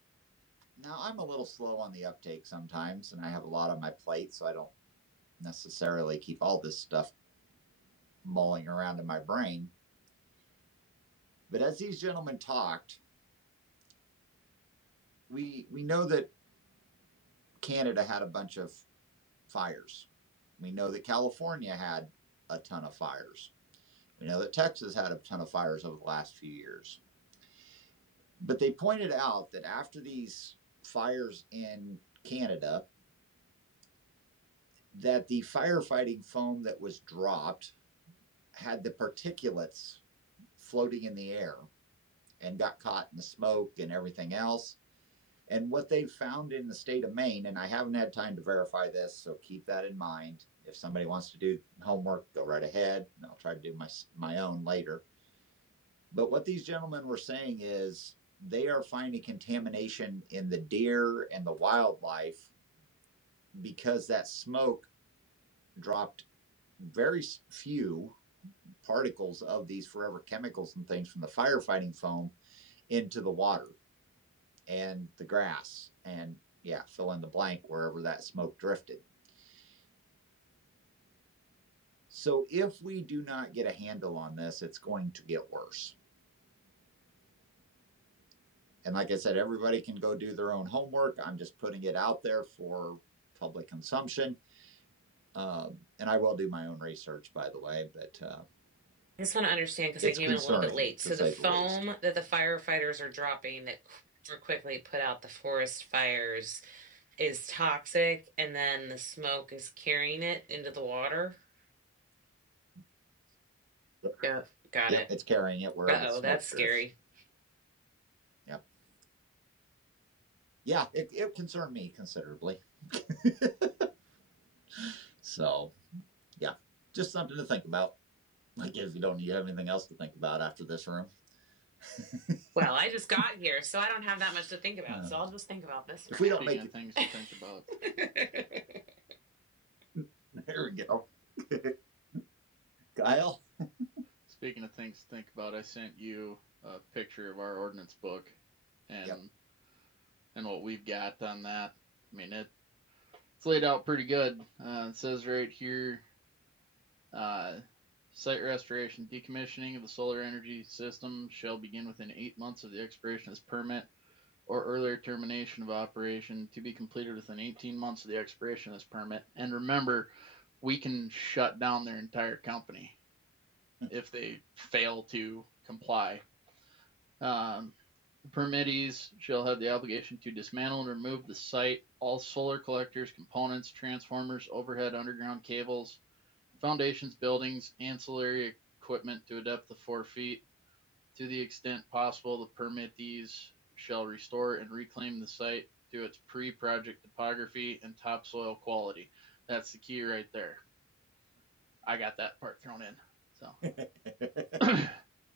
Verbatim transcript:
Now, I'm a little slow on the uptake sometimes, and I have a lot on my plate, so I don't necessarily keep all this stuff mulling around in my brain. But as these gentlemen talked, we we know that Canada had a bunch of fires. We know that California had a ton of fires. We know that Texas had a ton of fires over the last few years. But they pointed out that after these fires in Canada, that the firefighting foam that was dropped had the particulates floating in the air and got caught in the smoke and everything else. And what they found in the state of Maine, and I haven't had time to verify this, so keep that in mind. If somebody wants to do homework, go right ahead, and I'll try to do my, my own later. But what these gentlemen were saying is they are finding contamination in the deer and the wildlife because that smoke dropped very few particles of these forever chemicals and things from the firefighting foam into the water and the grass, and yeah, fill in the blank wherever that smoke drifted. So if we do not get a handle on this, it's going to get worse. And like I said, everybody can go do their own homework. I'm just putting it out there for public consumption. Um, and I will do my own research, by the way, but uh, I just want to understand, because I came in a little bit late. So the foam that the firefighters are dropping that quickly put out the forest fires is toxic, and then the smoke is carrying it into the water? Yeah, got yeah, it. It's carrying it wherever. Uh oh, that's scary. Yep. Yeah, it, it concerned me considerably. So, yeah, just something to think about. Like, if you don't you have anything else to think about after this room. Well, I just got here, so I don't have that much to think about. Uh, so I'll just think about this. If we don't make things to think about. There we go. Kyle? Speaking of things to think about, I sent you a picture of our ordinance book and yep. and what we've got on that. I mean, it it's laid out pretty good. Uh, it says right here, uh, site restoration, decommissioning of the solar energy system shall begin within eight months of the expiration of this permit or earlier termination of operation, to be completed within eighteen months of the expiration of this permit. And remember, we can shut down their entire company if they fail to comply. Um, permittees shall have the obligation to dismantle and remove the site, all solar collectors, components, transformers, overhead underground cables, foundations, buildings, ancillary equipment to a depth of four feet. To the extent possible, the permittees shall restore and reclaim the site to its pre-project topography and topsoil quality. That's the key right there. I got that part thrown in. So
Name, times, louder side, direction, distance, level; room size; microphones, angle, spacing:
voice 1, 0.8-4.7 5.4-7.1 8.2-9.7 11.5-12.8 15.3-16.2 17.6-18.7 19.5-20.0 20.6-22.1 22.5-23.5 24.2-27.0 27.6-27.8 28.4-30.5 30.8-32.0 32.2-32.8 34.9-37.7 38.5-40.0 40.7-41.7 42.4-44.7 45.5-50.4 50.7-55.0 56.1-58.1 58.4-62.3 63.5-64.7 65.8-66.1 66.8-68.1 68.4-68.5 68.8-73.7 74.7-76.4 76.6-79.0 82.1-85.9 88.8-93.0 93.4-94.7 95.3-98.4 100.0-101.6 114.0-114.3 114.9-115.0 115.3-116.0 116.2-116.7 118.5-118.6 120.7-122.6 122.8-123.7 124.7-126.0 126.4-126.5 126.9-127.9 128.6-131.1 131.8-132.4 134.2-134.4 134.9-135.1 136.1-136.6 139.9-140.0 140.5-141.0 141.6-141.7 142.1-142.2 143.0-143.4 149.0-149.2 173.8-173.9 203.6-203.8 204.4-204.6, right 4 dB, 75° right, 0.7 m, -34 dB
voice 2, 99.2-111.4 114.2-114.4 114.7-115.0 115.9-116.9 132.6-136.2 137.0-138.6, right 4 dB, 40° right, 1.0 m, -33 dB
voice 3, 136.4-137.6 144.4-146.4 146.6-148.3 148.9-149.3 150.4-151.7 152.1-152.5 153.4-156.0 157.1-157.7 158.1-163.8 164.5-172.9 173.9-176.2 176.7-176.8 177.2-177.7 178.3-186.0 186.6-188.5 188.8-190.4 191.2-193.5 193.8-195.6 195.9-200.6 201.8-202.9 203.4-203.6 204.6-205.0, right 3 dB, 25° right, 0.4 m, -36 dB
4.9 x 3.2 x 2.4 m
head